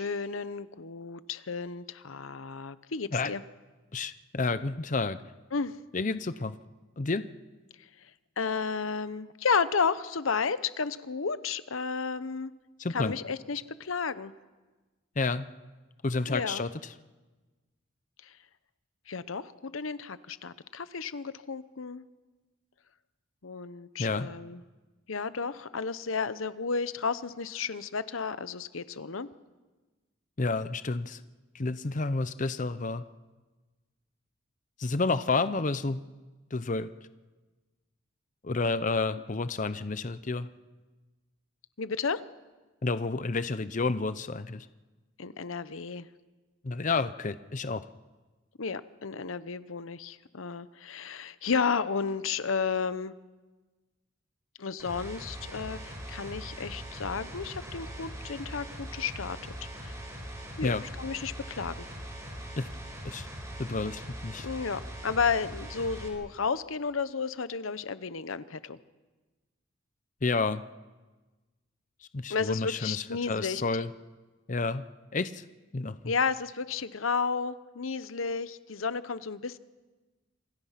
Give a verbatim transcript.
Schönen guten Tag. Wie geht's Hi. dir? Sch ja, guten Tag. Hm. Mir geht's super. Und dir? Ähm, ja, doch, soweit ganz gut. Ähm, kann Super. mich echt nicht beklagen. Ja. Gut in den Tag Ja. gestartet? Ja doch, gut in den Tag gestartet. Kaffee schon getrunken und, Ja. ähm, ja doch, alles sehr, sehr ruhig. Draußen ist nicht so schönes Wetter, also es geht so, ne? Ja, stimmt. Die letzten Tage war's besser, war es ist immer noch warm, aber so bewölkt. Oder, äh, wo wohnst du eigentlich? In welcher Region? Wie bitte? Oder wo in welcher Region wohnst du eigentlich? In N R W. Na ja, okay, ich auch. Ja, in N R W wohne ich. Äh, ja, und, ähm sonst, äh, kann ich echt sagen, ich habe den gut den Tag gut gestartet. Ja, Ja. ich kann mich nicht beklagen. Ich super, das freut mich. Hm, ja, aber so so rausgehen oder so ist heute, glaube ich, eher weniger im Petto. Ja. Ist nicht Weil so es ist wirklich wunderschönes Wetter. Es nieselig. soll ja, echt? Ja. Ja, es ist wirklich hier grau, nieselig, die Sonne kommt so 'n biss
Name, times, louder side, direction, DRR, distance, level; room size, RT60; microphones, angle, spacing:
voice 1, 0.0-3.4 5.5-5.8 8.4-12.5 12.9-14.3 16.3-16.6 18.2-18.3 19.1-22.0 23.4-24.6 25.1-29.3 39.1-39.2 41.8-42.2 45.2-46.1 48.6-53.1 54.6-60.0 60.6-61.9 64.4-68.8 72.3-73.6 76.1-79.6, left 5 dB, 90° left, 14 dB, 0.9 m, -32 dB
voice 2, 3.9-5.2 5.9-6.6 7.0-7.2 12.8-13.1 15.2-15.5 16.0-16.7 24.0-24.3 30.4-31.2 31.5-33.0 34.8-36.0 36.5-36.9 38.4-40.5 42.8-44.7 46.6-47.8 60.6-60.8 62.6-62.7 63.0-63.3 63.6-64.5 70.2-70.6 72.1-73.9 74.5-74.8 75.1-75.4 75.7-75.9, left 3 dB, 40° left, 13 dB, 0.7 m, -30 dB
sound 1, 54.8-66.1, equal, 15° right, 5.4 m, -41 dB
27.0 x 26.0 x 5.8 m, 1.2 s
head